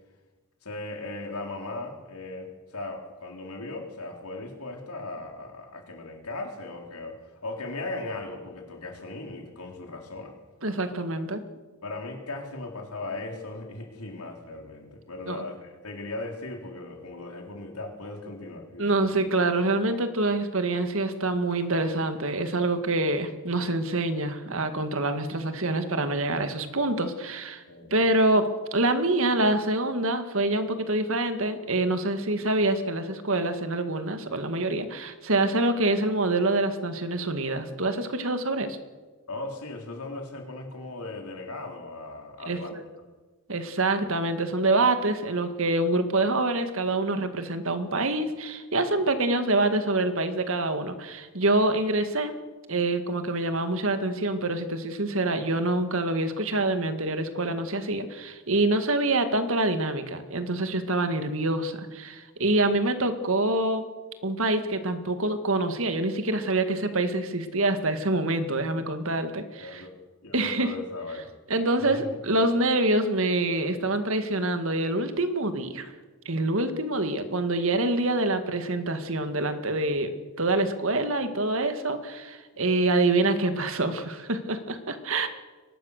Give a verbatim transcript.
Se, eh, la mamá, eh, o sea, cuando me vio, o sea, fue dispuesta a, a, a que me den cárcel o que, o que me hagan algo, porque toqué a su niño y con su razón. Exactamente. Para mí casi me pasaba eso y, y más realmente. Pero no. nada, te, te quería decir, porque como lo dejé por mitad, puedes continuar. No, sí, claro, realmente tu experiencia está muy interesante. Es algo que nos enseña a controlar nuestras acciones para no llegar a esos puntos. Pero la mía, la segunda, fue ya un poquito diferente. Eh, no sé si sabías que en las escuelas, en algunas o en la mayoría, se hace lo que es el modelo de las Naciones Unidas. ¿Tú has escuchado sobre eso? Oh, sí, eso es donde se ponen como de delegado a, a hablar. Exacto. Exactamente, son debates en los que un grupo de jóvenes, cada uno representa un país y hacen pequeños debates sobre el país de cada uno. Yo ingresé, eh, como que me llamaba mucho la atención, pero si te soy sincera, yo nunca lo había escuchado, en mi anterior escuela no se hacía y no sabía tanto la dinámica, entonces yo estaba nerviosa y a mí me tocó un país que tampoco conocía, yo ni siquiera sabía que ese país existía hasta ese momento, déjame contarte. Yo, yo no sabía eso. Entonces los nervios me estaban traicionando y el último día, el último día, cuando ya era el día de la presentación delante de toda la escuela y todo eso, eh, adivina qué pasó.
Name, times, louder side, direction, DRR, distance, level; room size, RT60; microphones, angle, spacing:
voice 1, 0.6-10.4 11.8-19.1 27.7-27.9 39.3-42.7 69.6-69.9 70.2-71.3 71.8-72.2, left 2 dB, 90° left, 2 dB, 4.0 m, -38 dB
voice 2, 10.6-11.4 15.3-15.4 18.8-27.6 27.9-38.8 42.5-42.8 43.5-52.4 52.7-63.9 64.2-69.8 70.3-70.7 71.5-75.9 76.3-85.3, right 2 dB, 65° right, 9 dB, 2.0 m, -26 dB
23.0 x 19.0 x 6.7 m, 1.3 s
head